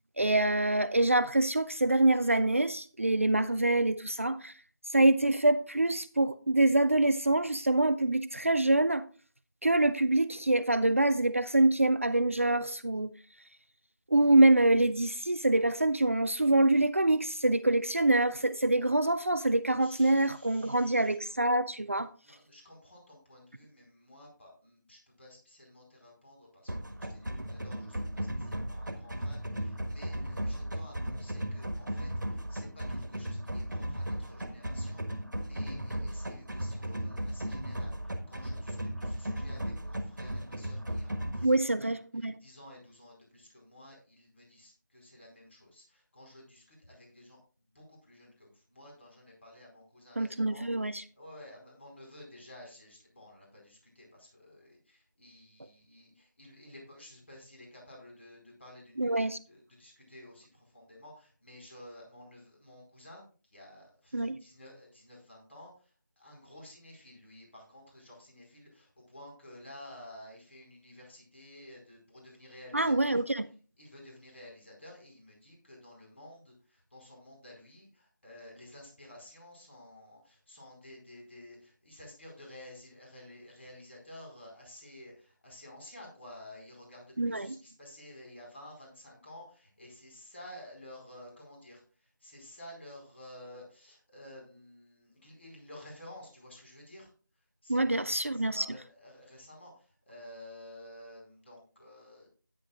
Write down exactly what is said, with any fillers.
Et, heu, et j'ai l'impression que ces dernières années, les les Marvel et tout ça, ça a été fait plus pour des adolescents, justement, un public très jeune, que le public qui est, enfin, de base, les personnes qui aiment Avengers ou ou même euh, les D C, c'est des personnes qui ont souvent lu les comics, c'est des collectionneurs, c'est c'est des grands enfants, c'est des quarantenaires qui ont grandi avec ça, tu vois. Je comprends ton point de vue, mais moi, pas, je peux pas spécialement te répondre parce que, comme je t'ai dit tout à l'heure, je suis pas spécialement un grand fan. Mais euh, je dois à penser que, en fait, c'est pas quelque chose qui est propre à notre génération, mais euh, c'est une question euh, assez générale. Quand je discute de ce sujet avec mon frère et ma sœur qui ont dix Oui, c'est ans, vrai. Ouais. dix ans et douze ans de plus que moi, ils me disent que c'est la même chose. Quand je discute avec des gens beaucoup plus jeunes que moi, dont j'en ai parlé à mon cousin Comme ton récemment. neveu, ouais. Ouais, ouais, m- mon neveu déjà, je- je- bon, on n'en a pas discuté parce que euh, il, il, il est pas, je sais pas s'il est capable de, de parler, d'une- Ouais, de, de- de discuter aussi profondément, mais je, mon neveu- mon cousin qui a ouais. dix-neuf, dix-neuf, vingt ans, un gros cinéphile, lui. Par contre, genre cinéphile au point que là, euh, il fait une université de, pour devenir Ah ouais, réalisateur. ok. Il veut devenir réalisateur et il me dit que dans le monde, dans son monde à lui, euh, les inspirations sont, sont des, des, des- il s'inspire de réalis- réali- réalisateurs assez, assez anciens, quoi. Ils regardent plus ce Ouais. qui se passait il y a vingt, vingt-cinq ans et c'est ça leur, euh, comment dire, c'est ça leur, euh, euh, qu'il- leur référence, tu vois ce que je veux dire? C'est Ouais, bien pas, sûr, c'est bien pas sûr. ré- ré- récemment. Euh, donc, euh,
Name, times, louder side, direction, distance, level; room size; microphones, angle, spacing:
voice 1, 0.2-4.5 4.9-9.0 9.6-13.1 14.1-22.1 41.4-42.4 50.2-51.0 59.0-59.4 64.1-64.4 72.7-73.4 87.2-87.6 97.7-98.7, right 2 dB, 40° right, 0.4 m, -25 dB
voice 2, 19.8-21.3 22.2-47.4 47.7-50.9 51.2-73.5 73.8-97.1 97.4-102.3, left 1 dB, 35° left, 4.6 m, -52 dB
sound 1, 26.7-41.4, right 1 dB, 65° right, 1.4 m, -36 dB
13.0 x 9.8 x 2.4 m
figure-of-eight pair, 165°, 11 cm